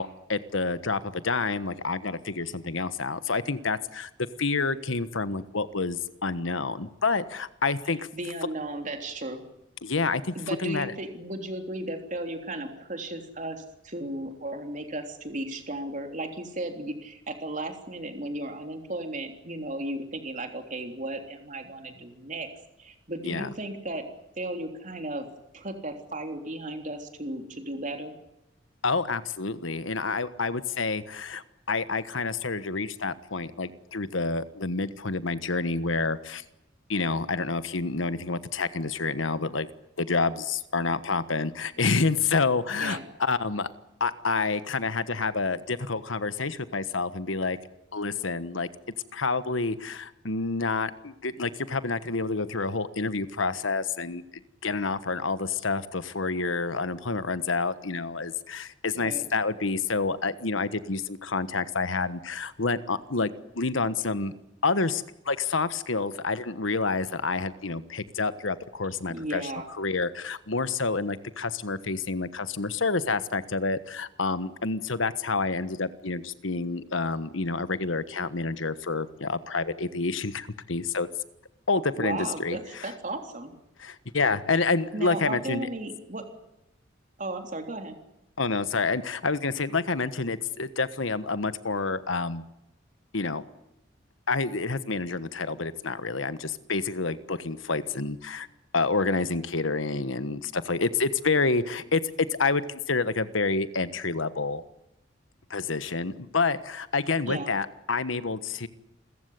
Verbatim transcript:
at the drop of a dime, like I've got to figure something else out. So I think that's the fear came from like what was unknown. But I think the fl- unknown, that's true. Yeah, I think But do flipping you that. think, would you agree that failure kind of pushes us to, or make us to be stronger? Like you said, you, at the last minute when you're unemployment, you know, you were thinking like, okay, what am I going to do next? But do you Yeah. think that failure kind of put that fire behind us to to do better? Oh, absolutely. And I I would say I I kind of started to reach that point like through the the midpoint of my journey where, you know, I don't know if you know anything about the tech industry right now, but like the jobs are not popping. And so Yeah. um I, I kind of had to have a difficult conversation with myself and be like, listen, like it's probably not good. Like you're probably not going to be able to go through a whole interview process and get an offer and all this stuff before your unemployment runs out. You know, as as nice as Right. that would be. So, uh, you know, I did use some contacts I had and let on, like leaned on some other sk- like soft skills I didn't realize that I had, you know, picked up throughout the course of my professional Yeah. career, more so in like the customer facing, like customer service aspect of it. Um, and so that's how I ended up, you know, just being, um, you know, a regular account manager for, you know, a private aviation company. So it's a whole different Wow, industry. that's that's awesome. Yeah, and and like Now, I are there mentioned, any what? Oh, I'm sorry. Go ahead. oh no, sorry, and I was gonna say, like I mentioned, it's definitely a, a much more, um, you know, I it has manager in the title, but it's not really. I'm just basically like booking flights and uh, organizing catering and stuff like it's it's very it's it's I would consider it like a very entry level position. But again, with Yeah. that, I'm able to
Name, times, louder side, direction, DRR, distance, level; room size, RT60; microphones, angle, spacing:
voice 1, 0.0-4.1 4.4-8.1 9.8-10.3 10.6-10.9 23.2-23.5 28.8-36.4 36.9-39.7 40.0-43.7 44.0-47.6 47.9-48.7 49.1-54.2 54.6-64.3 64.6-69.5 69.8-81.1 81.7-82.9 83.8-85.7 88.4-92.4 93.1-93.4 94.3-98.5 98.7-104.6 105.5-108.7, left 4 dB, 90° left, 13 dB, 1.4 m, -28 dB
voice 2, 8.1-9.4 10.3-22.5 22.8-24.0 24.4-25.3 25.5-28.2 42.8-43.1 58.9-59.2 69.1-69.7 82.0-83.5 84.9-86.2 87.2-88.0 107.3-107.5, right 1 dB, 40° right, 5 dB, 3.4 m, -35 dB
28.5 x 14.5 x 9.5 m, 0.89 s
head